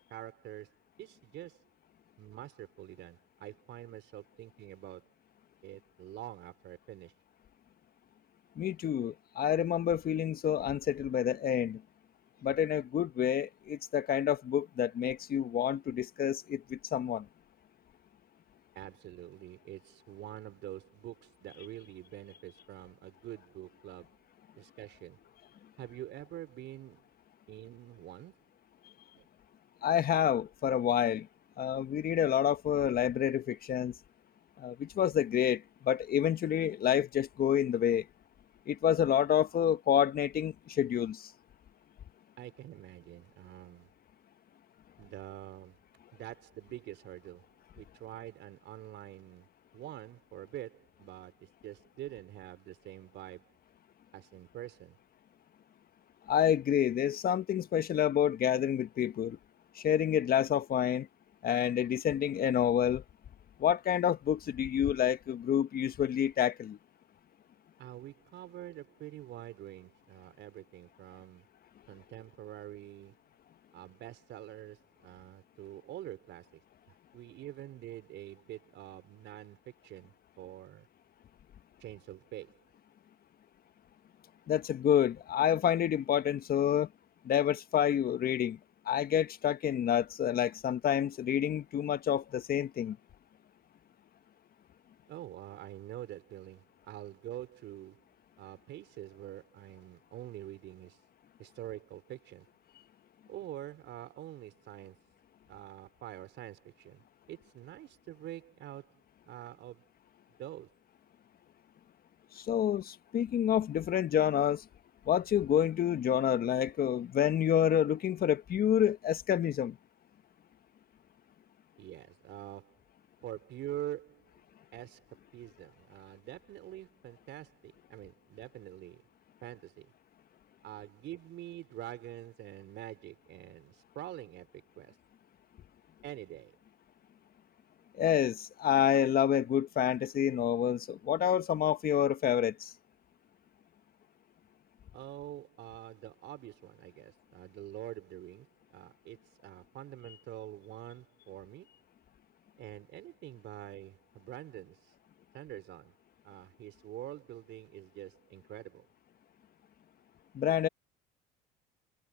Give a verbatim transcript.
characters. It's just masterfully done. I find myself thinking about it long after I finish. Me too. I remember feeling so unsettled by the end, but in a good way. It's the kind of book that makes you want to discuss it with someone. Absolutely. It's one of those books that really benefits from a good book club discussion. Have you ever been in one? I have for a while. Uh, we read a lot of uh, library fictions, uh, which was the great, but eventually life just go in the way. It was a lot of uh, coordinating schedules. I can imagine. Um, the that's the biggest hurdle. We tried an online one for a bit, but it just didn't have the same vibe as in person. I agree. There's something special about gathering with people, sharing a glass of wine, and dissenting a novel. What kind of books do you like a group usually tackle? Uh, we covered a pretty wide range, uh, everything from contemporary uh, bestsellers uh, to older classics. We even did a bit of non-fiction for change of pace. That's a good. I find it important so diversify your reading. I get stuck in nuts uh, like sometimes reading too much of the same thing. Oh, uh, I know that feeling. I'll go through uh, paces where I'm only reading his historical fiction or uh, only science uh, fi or science fiction. It's nice to break out uh, of those. So speaking of different genres, what's you going to genre like uh, when you're uh, looking for a pure escapism? Yes, uh, for pure escapism, uh, definitely fantastic. I mean, definitely fantasy. Uh, give me dragons and magic and sprawling epic quests any day. Yes, I love a good fantasy novels. What are some of your favorites? Oh, uh, the obvious one, I guess, uh, the Lord of the Rings. Uh, it's a fundamental one for me, and anything by Brandon Sanderson. Uh, his world building is just incredible. Brandon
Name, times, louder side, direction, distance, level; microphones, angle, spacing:
voice 1, 0.0-1.7 2.2-5.1 5.6-7.1 18.7-24.2 24.6-25.2 25.8-27.1 27.5-28.5 29.2-29.3 42.4-43.9 45.0-45.8 46.1-47.5 47.8-49.5 49.7-53.5 54.1-55.0 67.8-71.5 71.9-73.2 73.7-76.6 77.1-80.9 81.8-82.6 95.1-98.1 98.4-101.0 101.4-102.5 103.3-105.0 105.5-109.9 110.4-110.7 121.8-122.8 123.2-124.3 124.7-125.1 125.3-129.0 129.4-129.9 130.6-134.9 136.0-136.6 144.9-151.7 152.6-154.9 155.3-155.9 156.2-158.9, right 13 dB, 60° right, 4.8 m, -46 dB
voice 2, 8.6-11.8 12.4-17.2 29.8-31.3 31.6-33.9 34.6-38.1 38.7-41.3 56.3-59.4 59.7-61.1 61.4-63.0 63.6-66.8 84.5-86.9 87.2-88.6 88.8-93.0 112.3-114.6 115.1-119.8 137.9-142.7 160.3-160.7, left 9 dB, 45° left, 1.5 m, -28 dB
hypercardioid pair, 75°, 21 cm